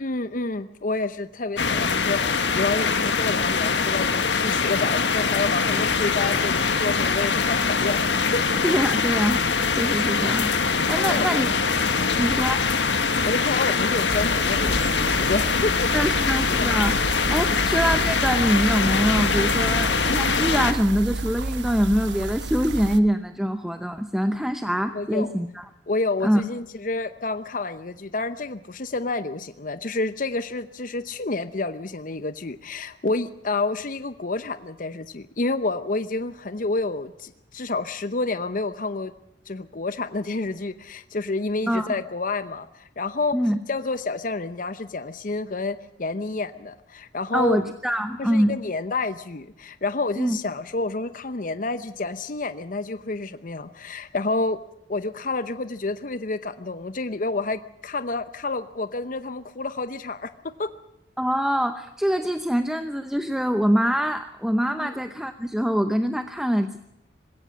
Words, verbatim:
嗯嗯，我也是特别特别就是有人就是跟我讲说去洗个澡，之后还要把它们吹干，这个过程我也是很讨厌。对呀对呀，确实是这样。哎，那那你你说，我就看我两个就专门的这个是的是的。哎，说到这个，你有没有比如说看剧啊什么的，就除了运动，有没有别的休闲一点的这种活动？喜欢看啥类型的？我有，我最近其实刚看完一个剧，当然这个不是现在流行的，就是这个是这是去年比较流行的一个剧。我呃，我是一个国产的电视剧，因为我我已经很久，我有至少十多年了没有看过就是国产的电视剧，就是因为一直在国外嘛。嗯、然后叫做《小巷人家》，是蒋欣和闫妮演的。然后我知道它是一个年代剧，嗯、然后我就想说，我说看看年代剧，蒋欣演年代剧会是什么样，然后。我就看了之后就觉得特别特别感动，这个里边我还看了看了，我跟着他们哭了好几场。哦，这个剧前阵子就是我妈我妈妈在看的时候，我跟着她看了几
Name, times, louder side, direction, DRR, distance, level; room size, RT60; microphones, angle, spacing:
voice 1, 0.0-8.0 10.9-11.5 12.0-12.2 13.2-15.9 16.6-16.7 17.5-17.7 24.9-25.3 25.9-39.1 39.5-43.4 43.7-47.6 48.2-54.6 54.9-60.3 60.6-60.7 64.8-64.9, left 3 dB, 50° left, 12 dB, 0.8 m, -29 dB
sound 1, 1.6-20.7, left 5 dB, 90° left, 1.8 m, -23 dB
voice 2, 8.6-11.8 12.2-12.6 15.9-17.0 17.3-25.6 26.2-26.4 41.7-41.9 43.3-43.6 47.3-48.5 50.2-50.4 61.2-66.8, equal, 5° right, 8 dB, 0.8 m, -24 dB
sound 2, 14.1-23.0, right 2 dB, 85° right, 1.2 m, -31 dB
20.5 x 17.0 x 7.5 m, 0.83 s
head